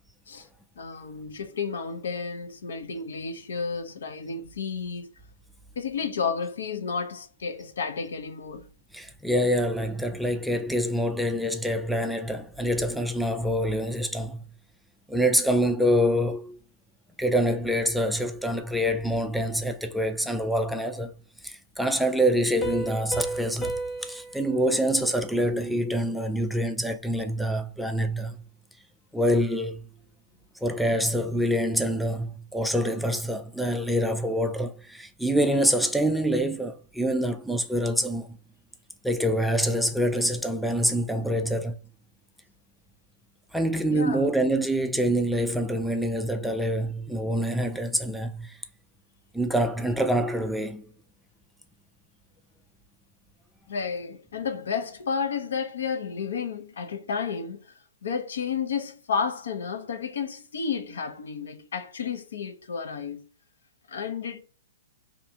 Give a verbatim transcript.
Um, shifting mountains, melting glaciers, rising seas. Basically, geography is not sta- static anymore. Yeah, yeah, like that. Like Earth is more than just a planet, and it's a function of our living system. When it's coming to tectonic plates, uh, shift and create mountains, earthquakes, and volcanoes, uh, constantly reshaping the surface. When oceans circulate heat and uh, nutrients acting like the planet, uh, while forecasts, uh, wetlands, and uh, coastal rivers, uh, the layer of water. Even in a sustaining life, uh, even the atmosphere also like a vast respiratory system balancing temperature, and it can be Yeah, more energy changing life and remaining us that alive in own inheritance and uh, in connect, interconnected way. right. And the best part is that we are living at a time where change is fast enough that we can see it happening, like actually see it through our eyes. And it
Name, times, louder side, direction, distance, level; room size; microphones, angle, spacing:
voice 1, 0.8-5.1 5.8-8.7 43.9-44.3 53.7-57.7 58.0-63.3 63.9-64.4, left 6 dB, 80° left, 0.7 m, -32 dB
voice 2, 8.9-14.4 15.1-16.6 17.2-21.1 21.4-23.7 24.0-28.4 29.1-29.8 30.6-38.4 39.0-41.8 43.5-48.6 49.3-50.9, equal, ahead, 0.3 m, -26 dB
Piano, 22.6-26.0, right 2 dB, 25° left, 1.0 m, -35 dB
4.5 x 2.8 x 2.7 m
hypercardioid pair, 145°, 0 cm